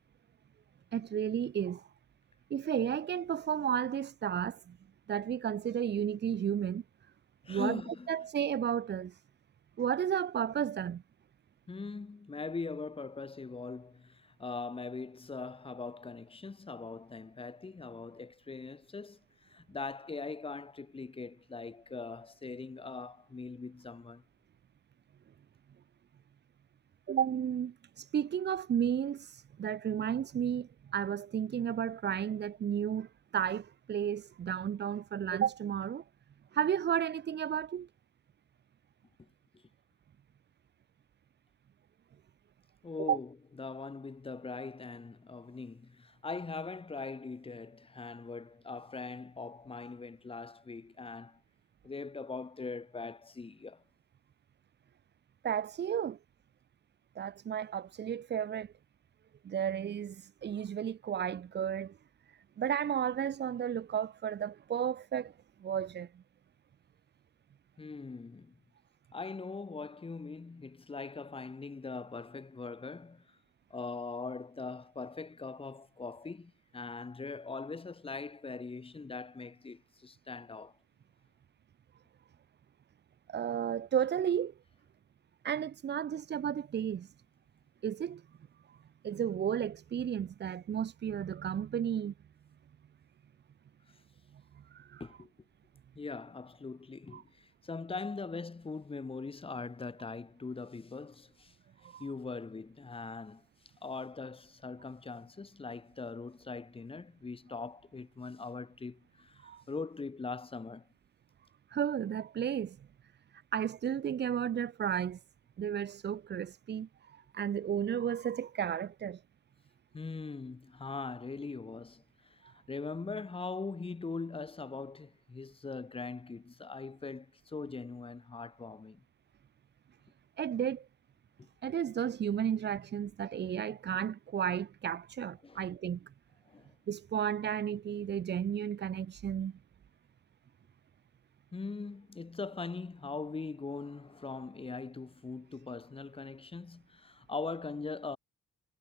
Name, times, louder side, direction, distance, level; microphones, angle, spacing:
voice 1, 0.9-1.9 2.5-4.8 5.1-6.8 7.5-7.8 8.1-9.2 9.8-11.0 27.1-36.0 36.5-37.9 43.1-43.2 55.4-56.2 57.2-58.7 59.4-61.9 62.6-65.3 65.6-66.1 83.3-84.5 85.4-87.1 87.8-88.2 89.0-92.1 94.7-95.0 97.1-97.2 101.8-102.0 109.4-109.6 111.7-112.8 113.5-115.2 115.6-119.2 130.4-130.9 131.6-136.1 136.9-139.5, right 9 dB, 35° right, 0.5 m, -33 dB
voice 2, 7.4-8.1 11.7-24.2 39.2-39.3 39.5-39.6 42.8-51.4 51.8-53.8 67.8-68.5 69.1-73.4 73.7-80.7 95.0-95.3 95.9-101.6 102.0-103.4 103.8-110.8 119.9-129.0 131.4-131.5 135.4-135.6 136.5-136.7 141.5-148.2, left 4 dB, 20° left, 0.9 m, -41 dB
cardioid pair, 90°, 30 cm